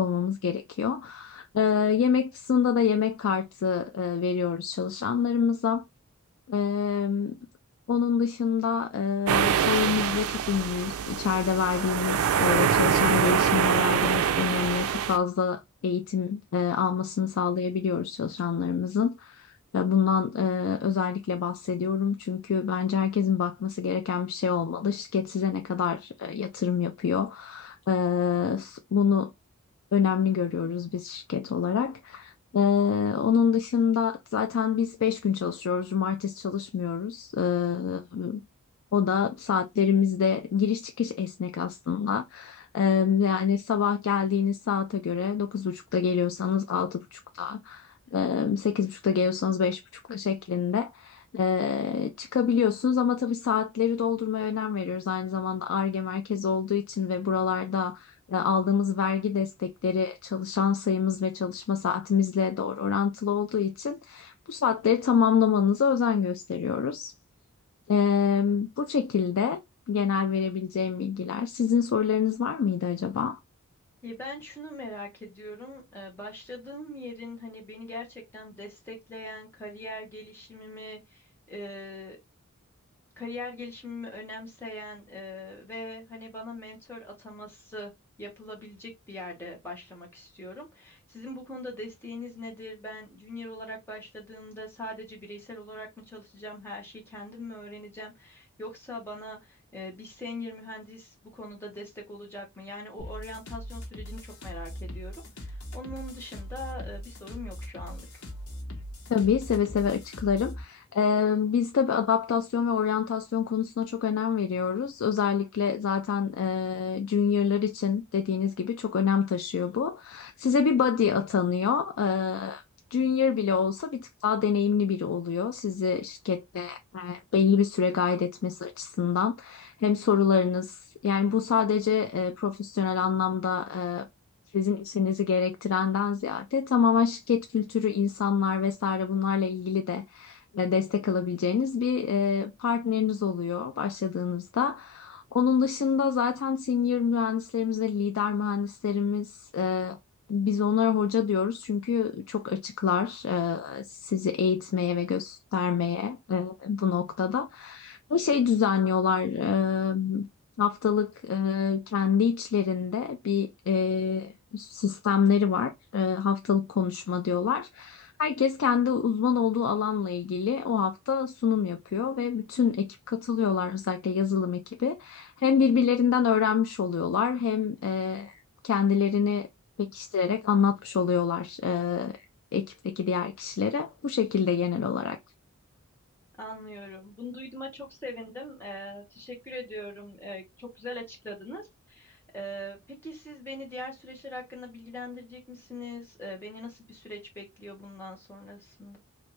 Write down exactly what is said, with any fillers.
olmamız gerekiyor. Eee, yemek kısmında da yemek kartı, eee, veriyoruz çalışanlarımıza. Emm, onun dışında, eee, çayımızı çok ünlüyüz. İçeride verdiğimiz, eee, çalışan gelişimine verdiğimiz önemli çok fazla eğitim, eee, almasını sağlayabiliyoruz çalışanlarımızın. Ve bundan, eee, özellikle bahsediyorum çünkü bence herkesin bakması gereken bir şey olmalı. Şirket size ne kadar, eee, yatırım yapıyor? Eee, s bunu önemli görüyoruz biz şirket olarak. Eee, onun dışında zaten biz beş gün çalışıyoruz, cumartesi çalışmıyoruz. Eee, o da saatlerimiz de giriş çıkış esnek aslında. Emm, yani sabah geldiğiniz saate göre dokuz buçukta geliyorsanız altı buçukta, emm, sekiz buçukta geliyorsanız beş buçukta şeklinde, eee, çıkabiliyorsunuz ama tabii saatleri doldurmaya önem veriyoruz. Aynı zamanda Ar-Ge merkezi olduğu için ve buralarda, eee, aldığımız vergi destekleri çalışan sayımız ve çalışma saatimizle doğru orantılı olduğu için bu saatleri tamamlamanıza özen gösteriyoruz. Emm, bu şekilde genel verebileceğim bilgiler. Sizin sorularınız var mıydı acaba? E, ben şunu merak ediyorum. Eee, başladığım yerin hani beni gerçekten destekleyen, kariyer gelişimimi, eee, kariyer gelişimimi önemseyen eee, ve hani bana mentor ataması yapılabilecek bir yerde başlamak istiyorum. Sizin bu konuda desteğiniz nedir? Ben junior olarak başladığımda sadece bireysel olarak mı çalışacağım? Her şeyi kendim mi öğreneceğim? Yoksa bana e, bir senior mühendis bu konuda destek olacak mı? Yani o oryantasyon sürecini çok merak ediyorum. Onun dışında e, bir sorum yok şu anlık. Tabii, seve seve açıklarım. Eee, biz tabii adaptasyon ve oryantasyon konusuna çok önem veriyoruz. Özellikle zaten eee junior'lar için dediğiniz gibi çok önem taşıyor bu. Size bir buddy atanıyor. Eee, junior bile olsa bir tık daha deneyimli biri oluyor. Sizi şirkette eee, belli bir süre guide etmesi açısından. Hem sorularınız, yani bu sadece eee, profesyonel anlamda eee, sizin işinizi gerektirenden ziyade tamamen şirket kültürü, insanlar vesaire bunlarla ilgili de e, destek alabileceğiniz bir e, partneriniz oluyor başladığınızda. Onun dışında zaten senior mühendislerimiz ve lider mühendislerimiz, e, biz onlara hoca diyoruz çünkü çok açıklar e, sizi eğitmeye ve göstermeye e, bu noktada. Bir şey düzenliyorlar. e, haftalık e, kendi içlerinde bir e, sistemleri var. E, haftalık konuşma diyorlar. Herkes kendi uzman olduğu alanla ilgili o hafta sunum yapıyor ve bütün ekip katılıyorlar, özellikle yazılım ekibi. Hem birbirlerinden öğrenmiş oluyorlar hem e, kendilerini pekiştirerek anlatmış oluyorlar e, ekipteki diğer kişilere. Bu şekilde genel olarak. Anlıyorum. Bunu duyduğuma çok sevindim. Ee, teşekkür ediyorum. Ee, çok güzel açıkladınız. Ee, peki siz beni diğer süreçler hakkında bilgilendirecek misiniz? Ee, beni nasıl bir süreç bekliyor bundan sonrasında?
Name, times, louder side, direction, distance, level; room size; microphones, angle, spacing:
voice 1, 0.0-5.8 6.5-7.4 7.9-29.3 29.9-38.4 38.9-67.1 67.9-69.6 69.9-73.4 109.1-122.6 122.9-134.1 134.5-150.0 150.3-160.2 160.6-178.3 178.6-179.5 179.8-182.2 182.5-185.2, left 7 dB, 65° left, 0.3 m, -26 dB
sound 1, 9.3-15.2, right 8 dB, 75° right, 0.3 m, -25 dB
voice 2, 74.0-82.2 83.2-87.9 88.2-108.2 186.4-199.0, left 1 dB, 10° left, 1.1 m, -41 dB
sound 2, 103.0-110.6, equal, 85° left, 1.0 m, -40 dB
3.2 x 2.6 x 3.0 m
head